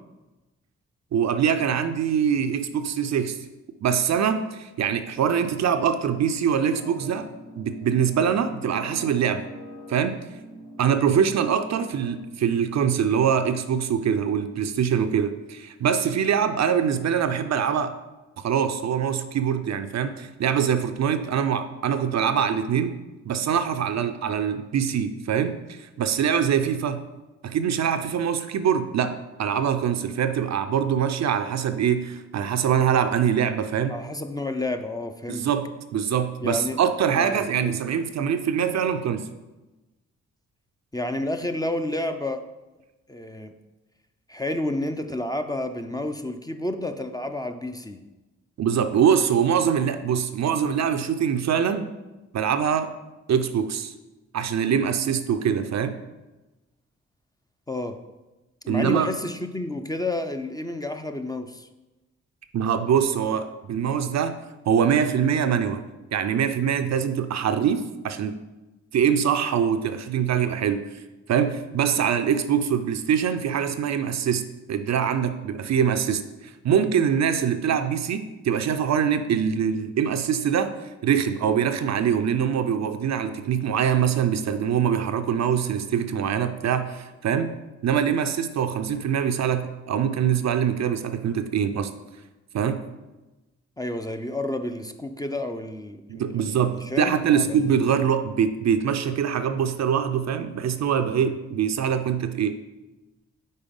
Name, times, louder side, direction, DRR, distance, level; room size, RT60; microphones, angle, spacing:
voice 1, 1.1-3.4 3.8-7.3 7.6-9.5 9.9-10.2 10.8-17.9 18.4-23.0 23.3-27.0 27.4-34.0 35.3-39.3 48.6-51.9 52.3-52.9 53.3-53.9 54.3-56.0 58.7-59.1 62.5-64.4 64.7-65.8 66.1-68.4 68.9-70.9 71.3-80.7 81.0-87.5 87.8-91.9 92.5-92.8 96.1-102.6, right 8 dB, 60° right, 9 dB, 0.5 m, -24 dB
sound 1, 6.7-12.2, right 1 dB, 50° left, 2.2 m, -44 dB
voice 2, 33.9-35.5 36.4-36.8 37.1-37.8 40.9-42.4 43.1-43.5 44.3-48.0 57.7-58.0 58.6-61.7 93.8-97.7, left 1 dB, 10° left, 7 dB, 0.6 m, -30 dB
5.4 x 4.1 x 5.3 m, 1.1 s
supercardioid pair, 45°, 31 cm